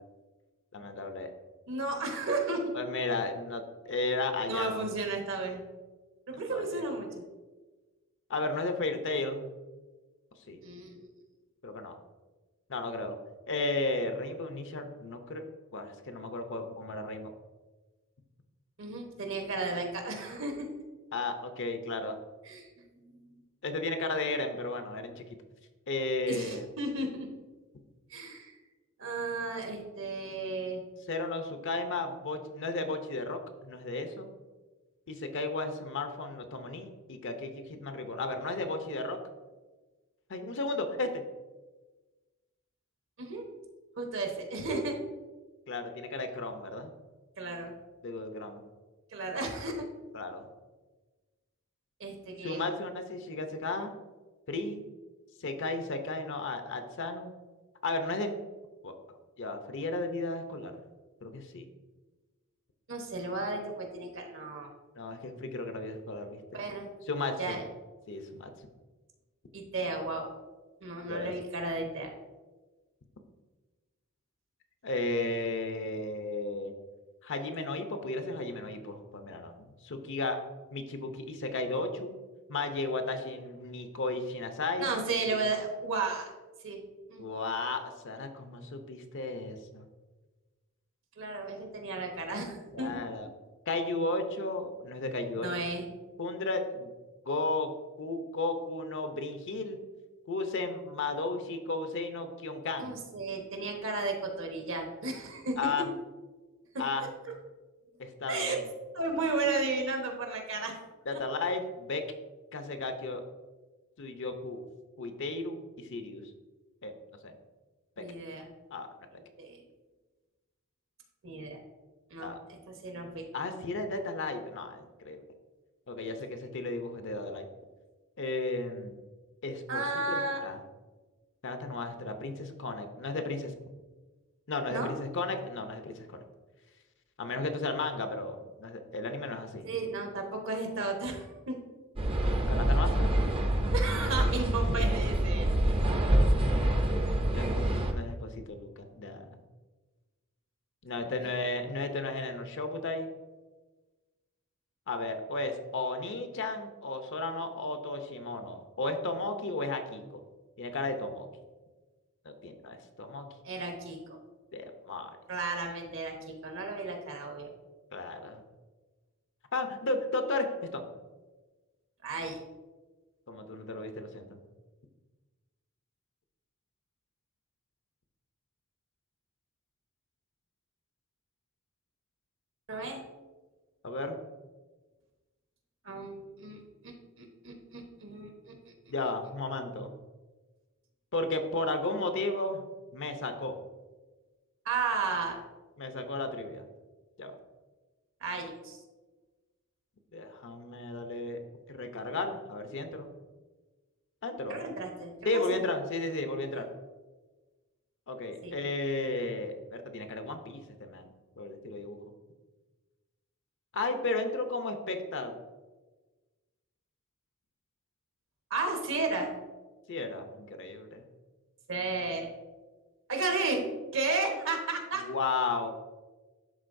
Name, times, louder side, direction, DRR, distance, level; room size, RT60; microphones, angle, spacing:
voice 1, 0.7-1.3 2.7-4.9 6.5-6.6 8.3-9.5 10.5-10.6 11.6-12.0 12.7-13.1 13.5-15.4 15.7-17.3 21.1-22.2 23.6-25.2 25.9-26.7 31.1-34.3 35.1-39.2 40.3-41.2 45.7-46.9 48.0-48.6 50.1-50.5 52.4-53.9 54.5-54.8 55.4-57.3 57.8-58.3 58.8-58.9 59.4-60.7 61.2-61.7 65.0-66.6 67.1-67.6 68.1-68.5 71.1-71.3 74.8-76.7 77.2-80.4 80.7-82.2 82.5-84.9 85.3-85.4 87.2-89.9 92.7-93.3 93.7-95.5 96.2-96.9 97.3-97.7 98.0-99.8 100.3-102.9 105.6-105.9 106.8-107.1 108.0-108.6 111.1-112.0 112.5-113.2 114.0-114.6 115.0-116.2 116.8-116.9 117.2-117.3 118.7-118.9 122.2-122.4 123.3-125.2 125.9-127.5 128.2-128.9 129.4-129.8 130.1-130.6 131.4-133.5 134.5-136.2 137.2-139.6 142.5-143.1 144.1-144.3 147.3-149.4 150.8-153.1 154.9-160.2 160.6-161.3 162.2-163.3 164.5-165.1 167.9-168.4 169.5-170.8 173.3-174.4 183.8-184.2 188.9-189.9 191.1-192.6 192.9-193.6 195.8-196.6 197.2-197.3 200.1-201.4 201.7-203.1 204.2-204.6 205.2-206.7 208.1-211.1 211.4-212.0 213.7-215.4 219.9-221.0 225.0-225.7, left 2 dB, 60° left, 7 dB, 0.6 m, -34 dB
voice 2, 1.7-2.6 4.5-5.6 6.3-7.1 10.6-11.1 18.8-20.7 22.4-22.7 23.0-23.4 26.3-27.3 28.1-28.6 29.0-30.8 43.2-43.5 44.0-45.0 47.4-47.7 49.1-49.8 52.0-52.6 62.9-64.7 66.5-66.9 67.4-67.7 69.5-70.3 70.8-72.1 84.8-86.3 86.6-86.8 87.1-87.2 91.2-93.0 95.4-95.9 102.8-105.9 106.7-106.8 108.3-108.6 108.9-110.8 111.1-111.2 118.0-118.5 119.4-119.6 121.2-121.6 122.1-122.3 122.7-123.3 129.7-130.4 134.7-134.9 139.6-141.6 143.7-145.5 151.0-151.3 163.4-164.2 165.3-167.5 172.0-172.4 182.7-183.0 185.8-186.6 186.8-188.5 194.6-195.4 198.2-198.8 204.5-205.6 206.5-206.6 208.4-208.6 218.5-219.3 221.7-222.3 223.1-223.6 223.9-225.0, right 3 dB, 65° right, 2 dB, 1.2 m, -34 dB
sound 1, 142.0-147.9, right 1 dB, 25° right, 0.5 m, -26 dB
11.0 x 3.8 x 2.6 m, 1.2 s
head